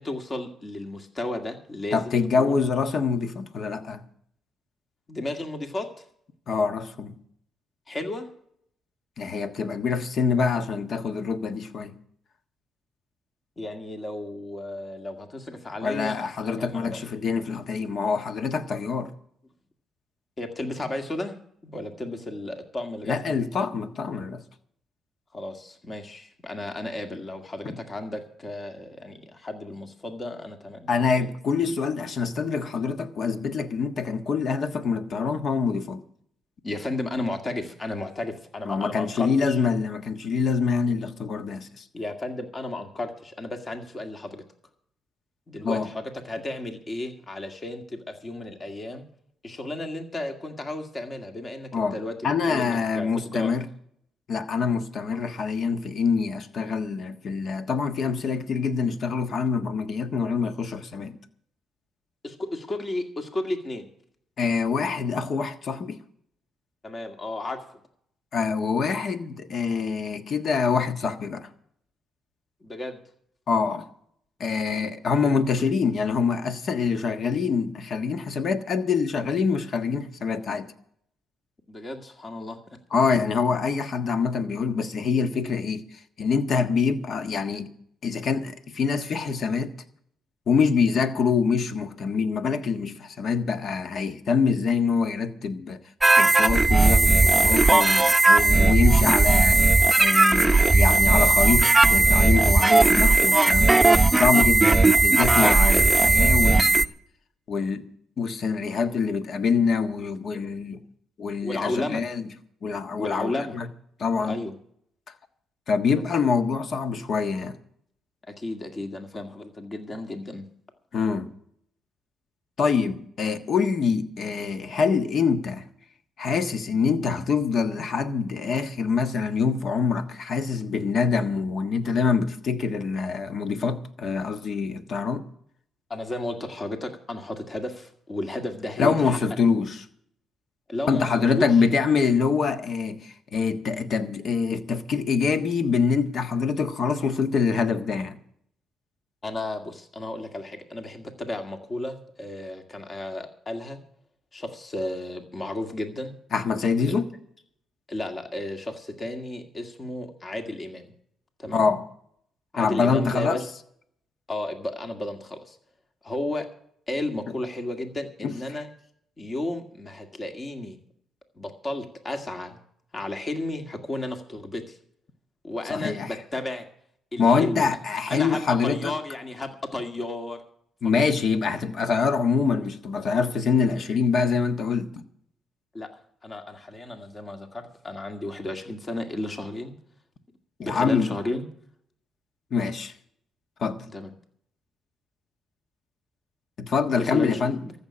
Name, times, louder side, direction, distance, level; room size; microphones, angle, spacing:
voice 1, 0.0-2.6 5.1-5.9 7.9-8.3 13.6-17.0 20.4-21.4 21.6-23.2 25.3-31.3 36.6-39.6 41.9-44.4 45.5-49.1 49.4-53.6 55.1-55.2 62.2-63.9 66.8-67.8 72.6-73.0 74.7-74.9 81.7-82.8 111.4-112.0 113.0-113.6 114.2-114.5 115.9-116.0 118.3-120.4 135.9-139.2 140.7-141.5 149.2-153.8 154.3-156.1 156.9-157.0 157.9-160.9 161.4-161.7 162.5-163.4 164.3-165.6 166.0-166.5 166.9-168.7 169.2-170.8 171.4-172.6 172.9-174.8 175.4-176.7 177.1-177.7 178.1-180.4 185.7-185.9 186.2-189.7 190.6-191.5 193.9-194.1 196.9-197.7, left 2 dB, 30° left, 2.0 m, -33 dB
voice 2, 1.9-4.0 6.5-7.2 9.2-12.0 15.8-19.1 23.1-24.4 30.9-36.0 38.6-41.8 45.6-45.9 51.7-52.0 52.2-53.6 54.3-61.1 64.4-66.0 68.3-71.5 73.5-73.9 74.4-80.7 82.9-85.9 86.2-87.7 88.0-89.7 90.5-95.8 96.2-103.8 104.1-106.9 107.5-107.9 108.2-110.8 111.2-112.3 112.6-113.7 114.0-114.4 115.7-117.6 120.9-121.3 122.6-125.6 126.2-135.2 138.8-139.8 140.9-148.2 156.3-157.1 161.5-161.8 162.6-163.4 168.2-168.3 175.7-176.1 177.2-178.9 180.8-184.9 190.6-191.2 192.5-192.9 193.6-193.9 196.6-197.6, left 5 dB, 55° left, 1.4 m, -25 dB
sound 1, 96.0-106.9, right 2 dB, 15° right, 0.7 m, -17 dB
14.5 x 7.3 x 9.9 m
cardioid pair, 90°, 0 cm